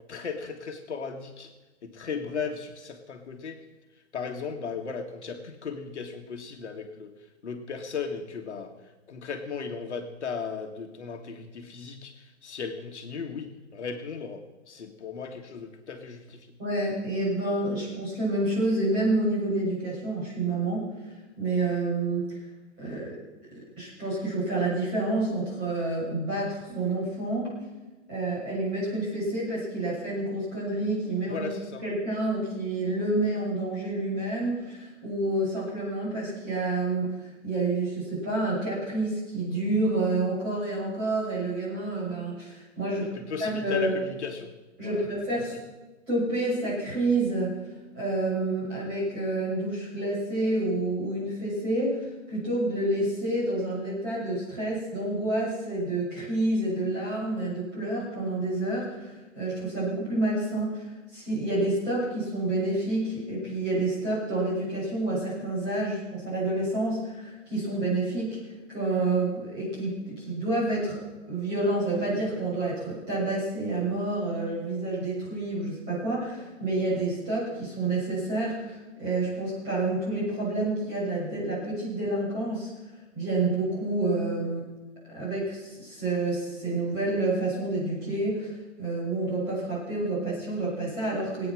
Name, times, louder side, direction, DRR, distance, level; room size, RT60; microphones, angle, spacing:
voice 1, 0.1-1.5 1.8-3.6 4.1-7.1 7.4-8.7 9.1-14.4 14.7-16.5 31.3-31.8 42.9-44.5 44.8-45.0, left 5 dB, 60° left, 3 dB, 1.8 m, -36 dB
voice 2, 16.6-20.9 21.4-22.4 22.8-23.2 23.5-27.5 28.1-31.5 31.8-37.1 37.4-43.1 43.4-43.9 44.8-45.5 46.1-47.6 47.9-60.8 61.1-71.0 71.3-82.7 83.1-84.7 85.1-91.5, right 2 dB, 15° right, -7 dB, 6.6 m, -28 dB
21.5 x 9.1 x 6.2 m, 1.1 s
hypercardioid pair, 180°, 38 cm